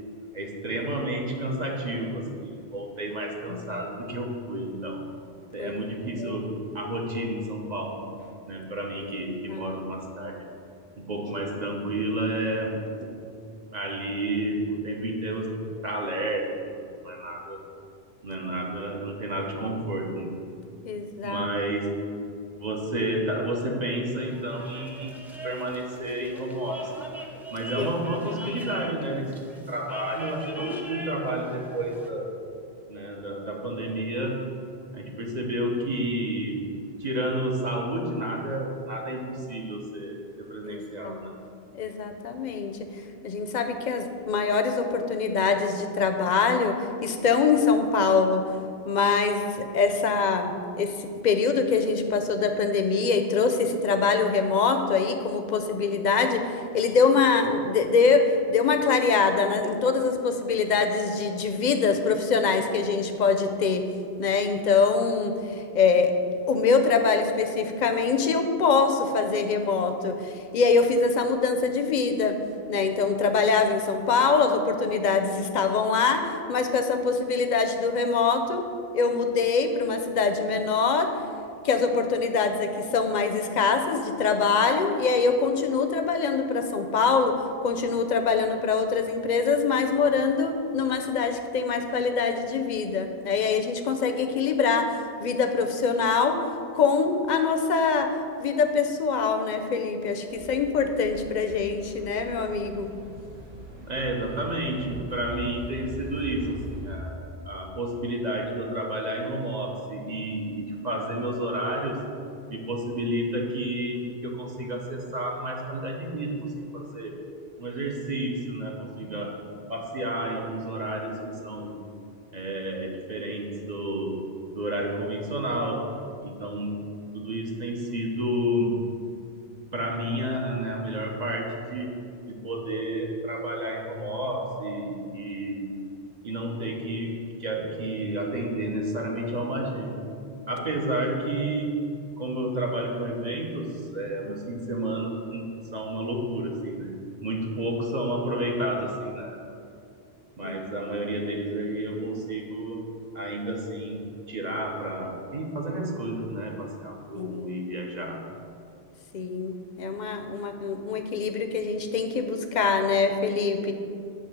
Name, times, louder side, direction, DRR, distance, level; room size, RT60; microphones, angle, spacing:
voice 1, 0.3-5.1 5.5-8.1 8.5-10.5 11.0-12.8 13.7-16.6 17.0-17.6 18.2-20.3 21.2-22.1 22.5-27.1 27.5-29.4 29.7-32.3 32.9-34.5 34.9-36.7 37.0-41.4 103.8-112.0 112.5-117.2 117.6-119.4 119.7-121.8 122.3-124.2 124.5-125.9 126.2-128.9 129.7-132.0 132.3-135.7 136.2-140.0 140.5-141.9 142.2-147.0 147.2-149.4 150.4-152.8 153.1-158.2, right 1 dB, 45° right, 0 dB, 0.9 m, -31 dB
voice 2, 20.8-21.5 27.8-27.9 40.7-41.3 41.7-42.8 43.2-48.4 48.8-63.8 64.2-66.1 66.5-72.4 72.7-78.6 78.9-81.1 81.6-87.3 87.6-96.4 96.7-98.1 98.4-102.9 140.4-140.5 150.4-150.6 157.1-157.7 159.1-163.7, left 5 dB, 55° left, 6 dB, 0.6 m, -24 dB
sound 1, 24.3-32.1, equal, 5° right, 0.4 m, -41 dB
Cologne station, 100.3-107.0, left 1 dB, 85° right, 1.3 m, -42 dB
8.6 x 3.0 x 5.9 m, 2.4 s
omnidirectional pair, 1.0 m